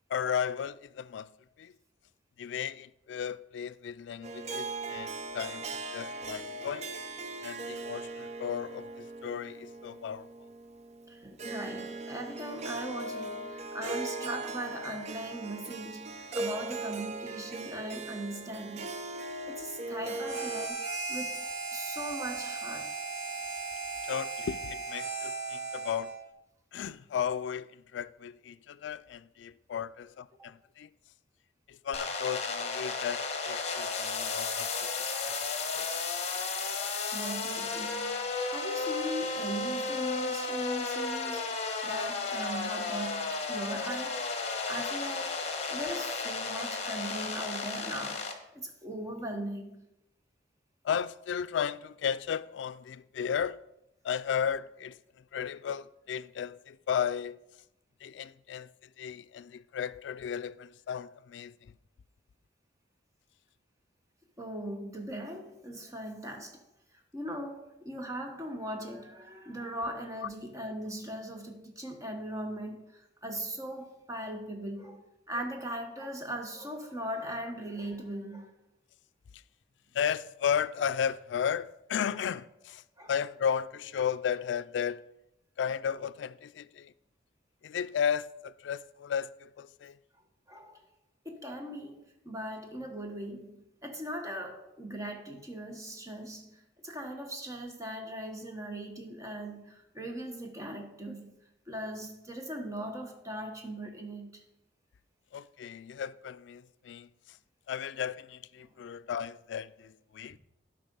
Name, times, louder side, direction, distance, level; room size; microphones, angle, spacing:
voice 1, 0.1-1.3 1.6-1.7 2.4-6.9 7.4-10.3 24.1-26.1 26.7-30.9 31.7-34.9 35.2-35.3 35.7-35.9 50.8-53.6 54.0-55.0 55.3-57.4 58.0-58.7 59.0-61.7 79.9-82.8 83.1-85.0 85.6-86.9 87.6-90.0 105.3-107.1 107.7-110.4, left 8 dB, 85° left, 0.3 m, -34 dB
Harp, 4.2-20.7, right 2 dB, 40° right, 0.7 m, -39 dB
voice 2, 11.1-18.9 19.5-23.0 30.4-30.5 36.7-36.8 37.1-41.5 41.8-44.3 44.7-49.8 64.4-66.6 66.9-78.5 82.1-82.2 83.0-83.2 90.5-90.8 91.2-101.4 101.7-104.4 108.6-108.7, right 1 dB, 20° right, 1.4 m, -39 dB
Harmonica, 20.2-26.2, right 3 dB, 75° right, 2.7 m, -37 dB
sound 1, 31.9-48.3, left 4 dB, 40° left, 1.3 m, -33 dB
12.5 x 5.2 x 5.5 m
head